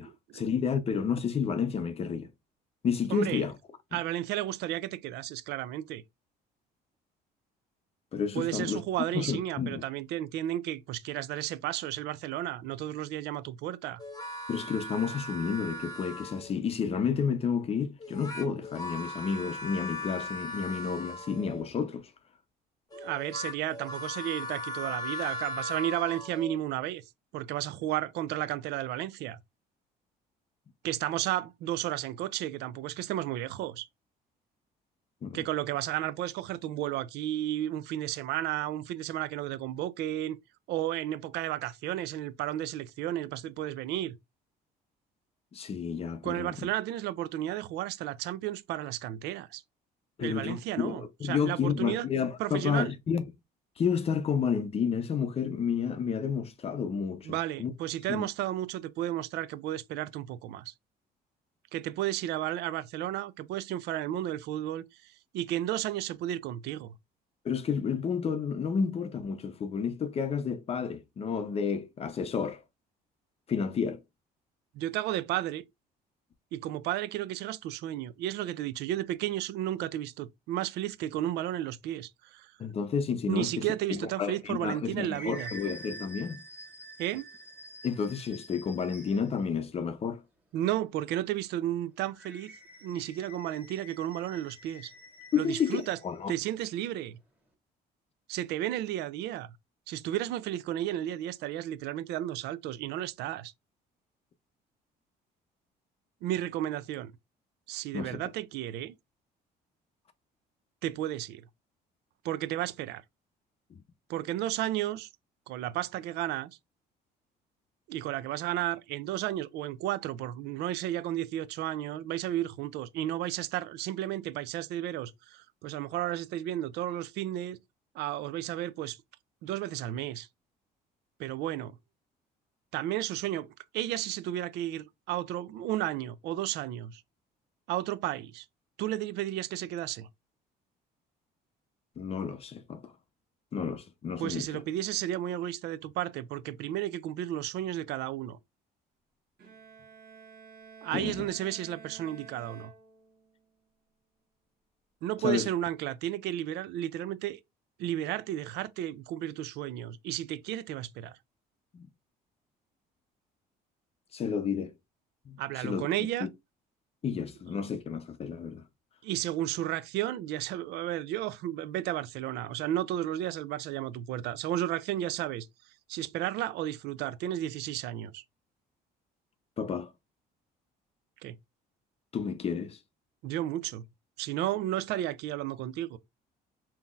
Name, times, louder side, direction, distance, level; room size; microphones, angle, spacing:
voice 1, 0.0-2.3 2.8-3.5 8.1-8.8 9.1-9.8 14.5-22.1 35.2-35.4 45.5-46.7 50.2-53.3 53.8-57.7 58.1-58.3 67.4-72.6 73.5-74.0 82.6-83.6 83.9-86.4 87.8-90.2 95.3-96.3 107.9-108.2 113.7-113.8 142.0-142.9 143.5-144.5 150.9-151.2 155.2-155.5 164.1-164.7 165.3-166.3 167.0-168.6 179.6-179.9 182.1-182.8, left 6 dB, 35° left, 0.6 m, -31 dB
voice 2, 3.1-3.4 3.9-6.0 8.3-14.0 22.9-27.0 27.3-29.4 30.8-33.9 35.3-40.4 40.7-44.2 46.2-49.6 50.2-52.9 57.3-60.7 61.7-66.9 74.8-75.6 76.5-82.5 83.3-85.5 87.0-87.3 90.5-92.5 92.8-94.9 95.4-96.0 96.3-97.2 98.3-99.5 99.9-103.5 106.2-107.1 107.7-108.9 110.8-111.4 112.2-113.0 114.1-115.1 115.5-116.5 117.9-127.6 128.0-129.0 129.4-130.3 131.2-131.8 132.7-133.5 133.7-137.0 137.7-138.5 138.8-140.1 144.2-148.4 150.8-152.7 155.0-157.4 157.8-161.2 165.4-166.3 169.0-175.5 175.9-178.2 181.2-181.3 183.2-183.8 184.2-186.0, right 13 dB, 80° right, 0.4 m, -33 dB
sound 1, 14.0-16.6 18.0-21.7 22.9-26.6, left 1 dB, 20° left, 1.0 m, -38 dB
sound 2, 84.6-89.4 92.1-96.1, right 1 dB, 10° right, 1.8 m, -48 dB
Bowed string instrument, 149.4-153.4, right 6 dB, 65° right, 1.2 m, -51 dB
3.6 x 2.8 x 2.4 m
cardioid pair, 110°, 17 cm